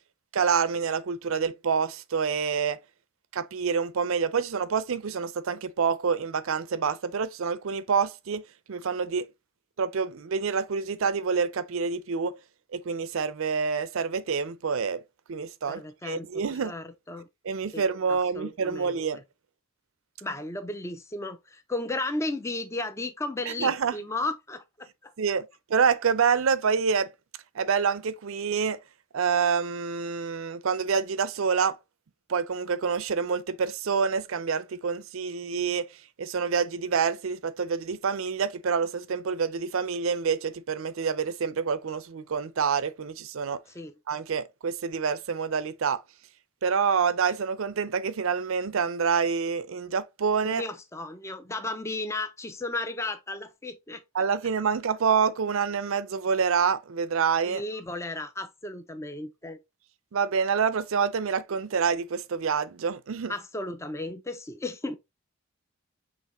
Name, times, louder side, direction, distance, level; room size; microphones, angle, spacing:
voice 1, 0.3-2.8 3.3-8.4 8.7-9.3 9.8-12.4 12.7-15.0 15.3-16.7 17.4-19.2 23.6-24.0 25.2-27.1 27.5-28.8 29.1-31.8 32.3-35.9 36.2-43.6 44.1-46.0 46.6-50.6 54.1-57.6 60.1-63.3, right 6 dB, 70° right, 0.5 m, -27 dB
voice 2, 15.7-17.3 17.7-17.8 18.3-19.2 20.2-25.1 43.7-43.9 50.4-54.2 57.5-59.6 63.3-65.0, left 2 dB, 15° left, 0.4 m, -34 dB
5.7 x 3.1 x 3.0 m
head